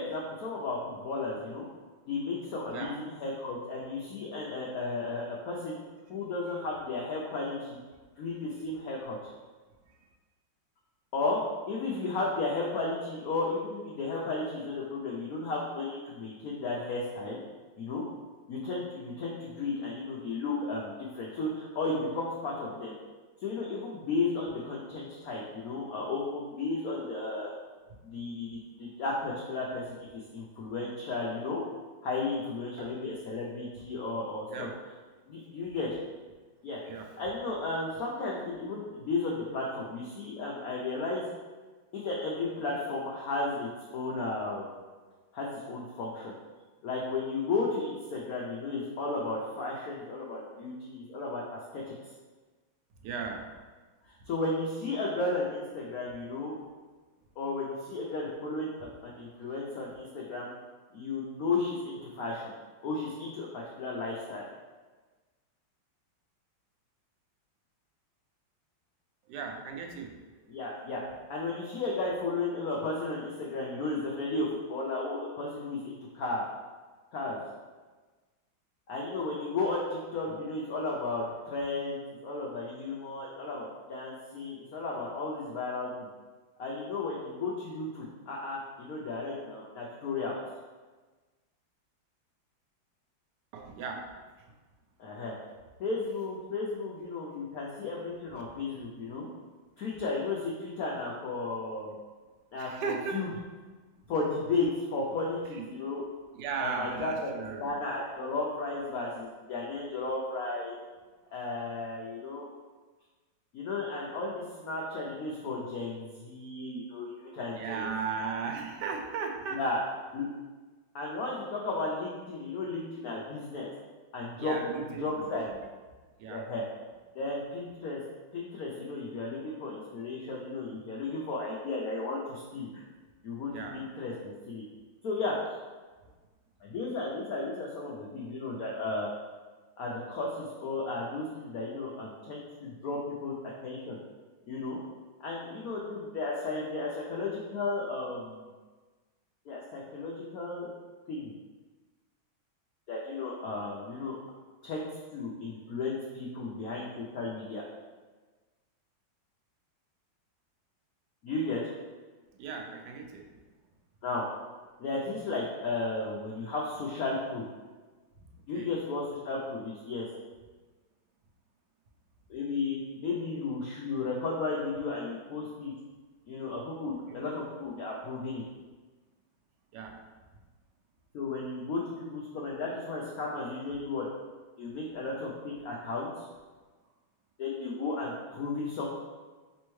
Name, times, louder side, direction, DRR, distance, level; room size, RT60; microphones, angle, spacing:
voice 1, 0.0-1.7 2.1-5.8 6.1-7.8 8.2-9.2 11.1-11.4 11.7-17.4 17.8-18.0 18.5-22.9 23.4-27.5 28.0-29.8 30.1-31.6 32.0-34.7 35.3-35.9 36.6-36.8 37.2-41.2 41.9-44.7 45.3-46.3 46.8-51.4 51.7-51.8 54.3-56.6 57.4-58.7 59.0-60.5 60.9-62.5 62.8-64.4 70.5-71.0 71.3-76.4 77.1-77.4 78.9-82.0 82.2-86.1 86.6-90.4 95.0-95.4 95.8-99.3 99.8-102.0 102.5-103.3 104.1-106.0 106.6-107.3 107.6-110.8 111.3-112.5 113.5-117.8 119.5-119.8 120.1-120.3 120.9-123.7 124.1-125.4 126.3-126.6 127.1-128.0 128.3-132.8 133.2-134.6 135.0-135.4 136.6-139.1 139.8-144.0 144.5-144.8 145.2-148.5 149.5-150.7 151.1-151.3 152.9-154.2 154.6-154.9 155.1-157.6 161.2-161.6 164.0-164.3 164.8-167.5 168.5-170.1 172.3-175.7 176.3-178.4 181.1-184.1 184.6-186.3 187.4-188.9, left 3 dB, 80° left, -3 dB, 0.8 m, -34 dB
voice 2, 53.0-53.5 69.3-70.2 80.3-80.4 93.5-94.2 102.6-103.4 105.5-105.7 106.3-107.7 117.5-119.7 124.4-125.6 126.2-126.4 133.5-133.8 162.4-163.3 168.5-168.7 177.1-177.3 179.7-180.0, right 5 dB, 70° right, 3 dB, 1.1 m, -37 dB
4.3 x 3.4 x 3.1 m, 1.3 s
omnidirectional pair, 2.2 m